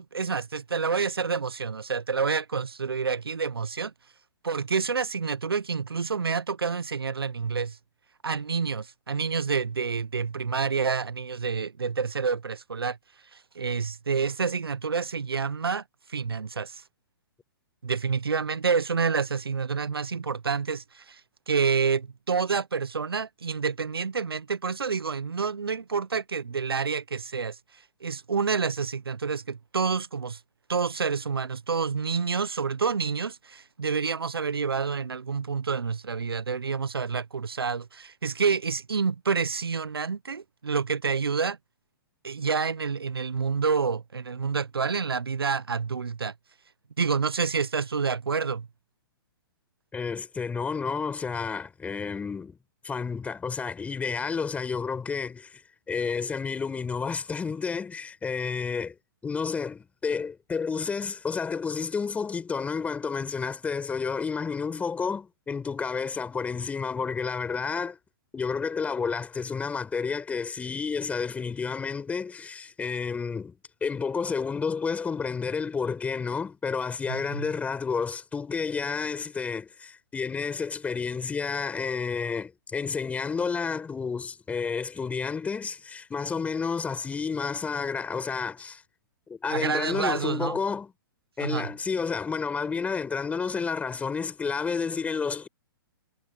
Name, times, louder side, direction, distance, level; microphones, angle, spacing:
voice 1, 0.0-3.9 4.4-7.8 8.2-13.0 13.3-15.8 16.1-16.8 17.8-21.2 21.5-27.6 28.0-30.4 30.7-41.6 42.2-46.3 47.0-48.7 77.3-77.4 89.5-90.5 91.4-91.7, right 5 dB, 80° right, 1.1 m, -28 dB
voice 2, 49.9-52.6 52.8-55.6 55.9-59.0 59.2-68.0 68.3-88.8 89.3-90.9 91.4-95.5, left 5 dB, 10° left, 5.4 m, -30 dB
figure-of-eight pair, 120°, 12 cm